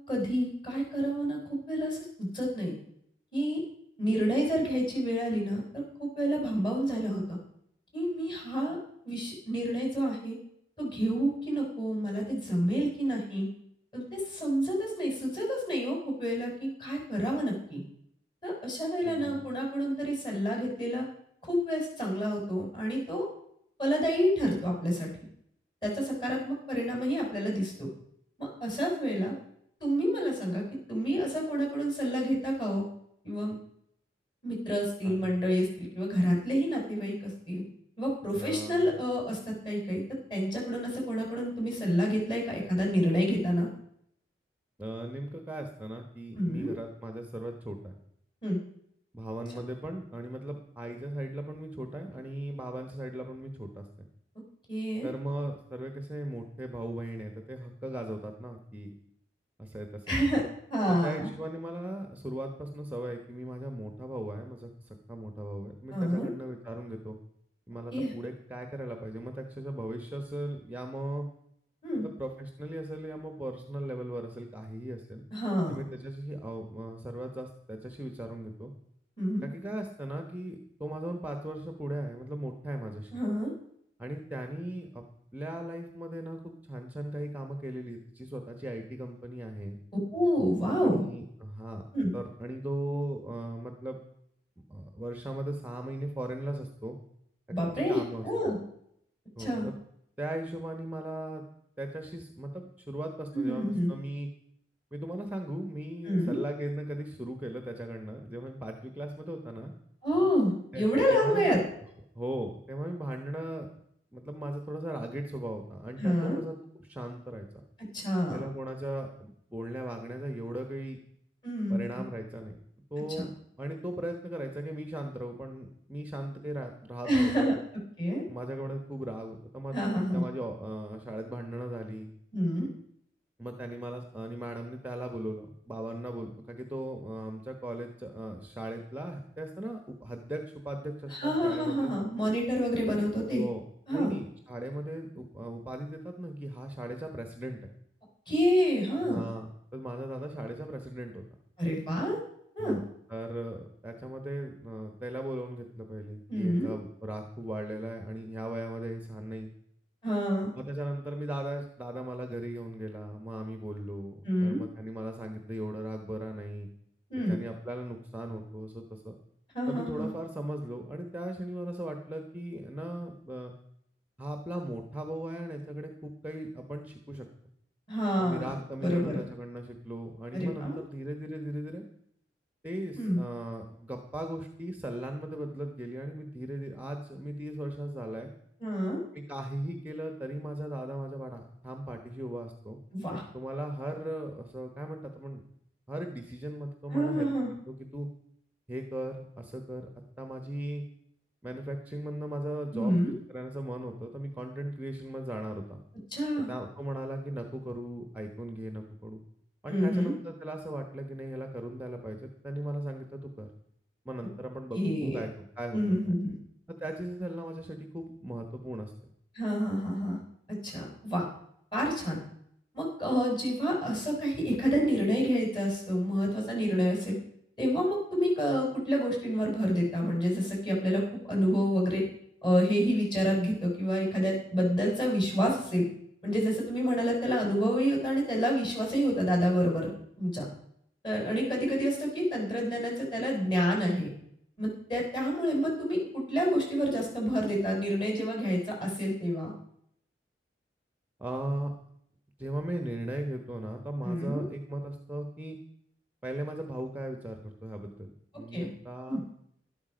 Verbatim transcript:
कधी काय करावं ना, खूप वेळेला असं सुचत नाही, की निर्णय जर घ्यायची वेळ आली ना, तर खूप वेळेला भांबावून झालं होतं, की मी हा विष निर्णय जो आहे, तो घेऊ की नको? मला ते जमेल की नाही? तर ते समजतच नाही, सुचतच नाही हो खूप वेळेला, की काय करावं नक्की? तर अशा वेळेला ना, हं. कोणाकडून तरी सल्ला घेतलेला खूप वेळेस चांगला होतो आणि तो फलदायी ठरतो आपल्यासाठी. त्याचा सकारात्मक परिणामही आपल्याला दिसतो. मग अशाच वेळेला तुम्ही मला सांगा, की तुम्ही असा कोणाकडून सल्ला घेता का हो? किंवा मित्र असतील, मंडळी असतील किंवा घरातलेही नातेवाईक असतील किंवा प्रोफेशनल अ, असतात काही-काही, तर त्यांच्याकडून असं कोणाकडून तुम्ही सल्ला घेतलाय का एखादा निर्णय घेताना? अ, नेमकं काय असतं ना, की मी हं, घरात माझ्यात सर्वात छोटा आहे. हं. अच्छा. भावांमध्ये पण आणि मतलब आईच्या साइडला पण मी छोटा आहे आणि बाबांच्या साइडला पण मी छोटाच आहे. ओके. तर मग सर्व कसे मोठे भाऊ-बहीण आहे, तर ते हक्क गाजवतात ना, की असं आहे, तसं आहे. तर त्या हां. हिशोबाने मला ना सुरुवातपासून सवय आहे, की मी माझा मोठा भाऊ आहे, माझा सख्खा मोठा भाऊ आहे. मी हां. त्याच्याकडनं विचारून घेतो, की मला आता ओके. पुढे काय करायला पाहिजे. मग ते अक्षरशः भविष्य असेल या मग हं. मतलब प्रोफेशनली असेल या मग पर्सनल लेव्हलवर असेल, काहीही असेल. तर मी हां. त्याच्याशी अ, अ, सर्वात जास्त त्याच्याशी विचारून घेतो. हं. का की काय असतं ना, की तो माझ्याहून पाच वर्ष पुढे आहे, मतलब मोठा आहे माझ्याशी. हां. आणि त्यानी आपल्या लाईफमध्ये ना खूप छान-छान काही कामं केलेली आहेत. त्याची स्वतःची आय-टी कंपनी आहे. ओह! वॉव! आणि हां, हं. तर आणि तो अ, मतलब अ, वर्षामध्ये सहा महिने फॉरेनलाच असतो. का की त्याची बापरे! कामं असतात. हां. हो, अच्छा. तर त्या हिशोबाने मला त्याच्याशीच मतलब सुरुवातपासून हं, हं, हं. जेव्हापासून मी मी तुम्हाला सांगू, मी हं. सल्ला घेणं कधी सुरू केलं त्याच्याकडनं, जेव्हा मी पाचवी क्लासमध्ये होता ना, ओह! ते एवढ्या तेव्हा लहान मी वयात? हो, तेव्हा मी भांडणं मतलब माझा थोडासा रागीट स्वभाव होता आणि त्या तो हां. कसा तो खूप शांत राहायचा. अच्छा. त्याला कोणाच्या बोलण्या वागण्याचा एवढं काही हं. परिणाम राहायचा नाही. तो अच्छा. आणि तो प्रयत्न करायचा, की मी शांत राहू, पण मी शांत काही राहत राहत नव्हतो. ओके. माझ्याकडे खूप राग होता. तर मग हां, हां, एकदा हां. माझी ऑ अ, शाळेत भांडणं झाली. हं. मग त्यांनी मला आणि मॅडमनी त्याला बोलावलं. बाबांना बोल का की तो अ, आमच्या कॉलेजच्या अ, शाळेतला ते असतं ना, उप अध्यक्ष, उपाध्यक्ष असतात हां, हां, हां, हां, शाळेमध्ये. हां. मॉनिटर वगैरे बनवतो ते? हो. नाही, हां. नाही. शाळेमध्ये उप अ, उपाधी देतात ना, की हा शाळेचा प्रेसिडेंट आहे. ओके. हां. हां. तर माझा दादा शाळेचा प्रेसिडेंट होता. अरे वाह! हां. हां. तर अ, त्याच्यामध्ये अ, त्याला बोलावून घेतलं पहिले, की हं. ह्याचा राग खूप वाढलेला आहे आणि ह्या वयामध्ये हे सहन नाही. हां. मग त्याच्यानंतर मी दादा दादा मला घरी घेऊन गेला. मग आम्ही बोललो. तर हं. मग त्यांनी मला सांगितलं, "एवढा राग बरा नाही. हं. याच्याने आपल्याला नुकसान होतो." असं-तसं. हां, तर मी हां, हां. थोडाफार समजलो आणि त्या क्षणी मला असं वाटलं, की ना अ, हा आपला मोठा भाऊ आहे आणि याच्याकडे खूप काही आपण शिकू शकतो. तर मी राग हां. कमी करणं बरोबर. त्याच्याकडनं शिकलो आणि अरे मग वाह! नंतर धीरे-धीरे, धीरे-धीरे ते स हं. अ, गप्पा गोष्टी सल्ल्यांमध्ये बदलत गेली आणि मी धीरे-धीरे आज मी तीस वर्षाचा झालाय. हां. मी काहीही केलं तरी माझा दादा माझ्या पाठा ठाम पाठीशी उभा असतो. वाह! तो मला हर असं काय म्हणतात आपण हर डिसिजनमध्ये तो हां, मला हां, हेल्प हां. करतो, की "तू हे कर, असं कर." आत्ता माझी मॅन्युफॅक्चरिंगमधनं माझा जॉब हं. स्विच करण्याचं मन होतं, तर मी कंटेंट क्रिएशनमध्ये जाणार होता. अच्छा. तर त्या तो म्हणाला, की "नको करू, ऐकून घे, नको करू." पण हं, हं. त्याच्यानंतर त्याला असं वाटलं, की नाही ह्याला करून द्यायला पाहिजे. तर त्यांनी मला सांगितलं, "तू कर. मग नंतर आपण ओके. बघू काय काय हं, होतं हं, काय." हं, हं. तर त्याची सल्ला माझ्यासाठी खूप महत्त्वपूर्ण असते. हां, हां, हां, हां. अच्छा. वाह! फार छान. मग अ, जेव्हा असं काही एखादा निर्णय घ्यायचा असतो, महत्त्वाचा निर्णय असेल, तेव्हा मग तुम्ही क कुठल्या गोष्टींवर भर देता? म्हणजे जसं की आपल्याला खूप अनुभव वगैरे अ, हेही विचारात घेतं किंवा एखाद्याबद्दलचा विश्वास असेल, म्हणजे जसं तुम्ही म्हणालात त्याला अनुभवही होता आणि त्याला विश्वासही होता दादाबरोबर तुमच्या. तर आणि कधी-कधी असतं की तंत्रज्ञानाचं त्याला ज्ञान आहे. मग त्या त्यामुळे मग तुम्ही कुठल्या गोष्टीवर जास्त भर देता निर्णय जेव्हा घ्यायचा असेल तेव्हा? अ, जेव्हा मी निर्णय घेतो ना, तर माझं हं. एक मत असतं, की पहिले माझा भाऊ काय विचार करतो ह्याबद्दल. मी ओके. आत्ता हं.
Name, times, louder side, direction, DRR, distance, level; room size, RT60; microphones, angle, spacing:
voice 1, 0.1-1.4 1.7-2.7 3.3-3.6 4.0-7.4 7.9-8.8 9.0-10.3 10.8-13.5 13.9-17.8 18.4-21.0 21.4-23.3 23.8-25.1 25.8-27.9 28.4-29.3 29.8-30.6 30.9-32.8 33.2-33.6 34.4-37.6 38.0-39.4 39.6-40.0 40.3-43.7 46.3-46.7 48.4-48.6 54.7-55.1 60.1-60.4 60.7-61.3 65.9-66.3 67.9-68.1 71.8-72.1 75.3-75.8 79.2-79.4 83.1-83.5 90.1-91.0 91.9-92.1 97.5-98.6 99.4-99.7 103.3-103.9 106.0-106.4 110.0-111.6 116.0-116.4 117.9-118.4 121.4-121.8 123.2-123.3 127.0-127.5 128.0-128.2 129.7-130.2 132.3-132.7 141.1-143.5 143.9-144.1 148.3-149.2 151.6-152.2 152.5-152.8 156.3-156.7 160.0-160.5 164.2-164.6 167.1-167.4 169.5-170.1 177.9-178.5 178.8-179.2 180.3-180.8 183.0-183.2 188.6-189.0 192.9-193.2 196.9-197.5 202.7-203.1 206.1-206.5 209.7-210.1 214.7-215.2 215.7-216.3 219.3-220.2 220.6-221.3 221.7-222.2 222.7-227.1 227.6-232.0 232.4-235.8 236.2-239.9 240.2-240.4 241.0-244.1 244.6-249.5 254.0-254.4 258.5-258.7 259.1-259.2, equal, 25° left, -1 dB, 5.1 m, -29 dB
voice 2, 19.0-19.4 35.0-35.4 38.3-38.9 44.8-48.0 49.1-53.9 55.0-58.9 59.6-60.2 60.9-67.2 67.7-71.2 72.0-75.2 75.7-78.7 79.4-83.1 84.0-85.0 85.3-89.8 90.8-91.8 92.1-94.0 94.7-97.0 97.5-98.3 99.4-99.7 100.2-101.4 101.8-104.3 104.9-109.7 110.7-111.6 112.1-113.7 114.1-116.5 116.8-117.5 118.3-121.0 121.7-122.6 122.9-127.5 128.3-132.1 133.4-141.9 143.4-143.6 143.9-147.6 149.0-151.2 152.6-152.8 153.1-159.5 160.5-166.7 167.3-169.2 169.7-173.5 174.2-177.3 178.2-181.8 182.6-188.3 189.1-192.8 193.3-195.4 195.9-197.3 197.7-198.1 198.7-199.9 200.2-200.8 201.4-202.9 203.3-205.8 206.5-209.2 209.6-213.5 214.0-216.0 216.7-218.9 251.2-251.7 252.4-255.6 256.2-259.2, right 1 dB, 10° right, 4 dB, 1.1 m, -38 dB
12.0 x 12.0 x 5.1 m, 0.70 s
head